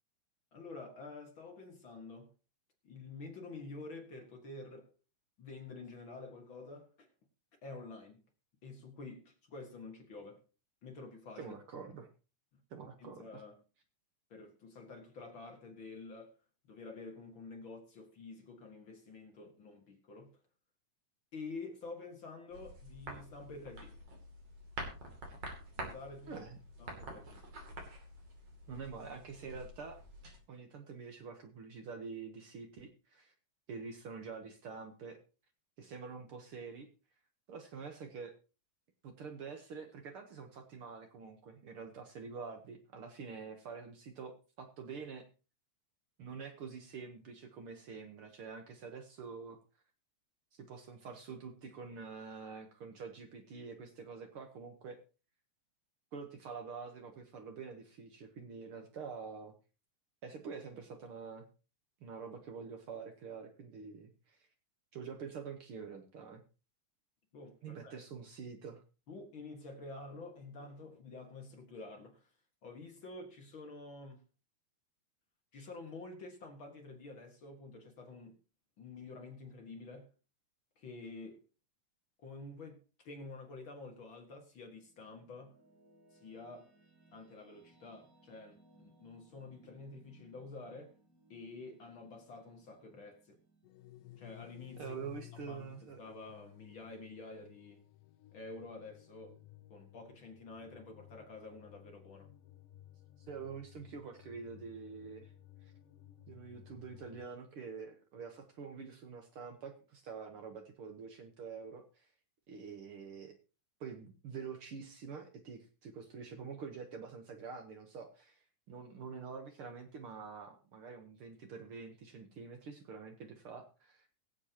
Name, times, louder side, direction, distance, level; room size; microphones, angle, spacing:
voice 1, 0.5-2.3 2.8-4.9 5.4-7.1 7.6-8.2 8.6-10.5 10.8-11.5 13.0-13.6 14.3-16.3 16.6-20.4 21.3-24.0 25.8-26.4 26.8-27.4 67.3-68.0 69.1-72.3 72.6-74.2 75.5-78.4 78.8-80.1 80.8-81.4 82.2-85.6 86.1-86.7 87.1-91.0 91.3-93.4 94.2-95.0 95.5-97.8 98.3-99.4 99.7-102.3, left 3 dB, 50° left, 1.8 m, -49 dB
voice 2, 11.4-12.1 12.7-13.4 26.3-26.6 28.7-30.0 30.5-33.3 33.7-35.2 35.8-36.9 37.5-38.3 39.0-45.3 46.2-49.6 50.5-55.0 56.1-59.5 60.2-61.4 62.0-64.4 64.9-66.4 67.6-68.8 94.8-96.0 103.3-105.3 105.6-105.7 106.3-112.1 112.5-113.3 113.8-124.1, right 5 dB, 65° right, 1.4 m, -46 dB
sound 1, 22.5-30.4, right 1 dB, 50° right, 3.5 m, -48 dB
sound 2, 84.5-95.7, right 2 dB, 5° left, 4.6 m, -67 dB
sound 3, 93.6-107.3, left 14 dB, 80° left, 2.1 m, -56 dB
22.5 x 7.6 x 2.9 m
omnidirectional pair, 3.8 m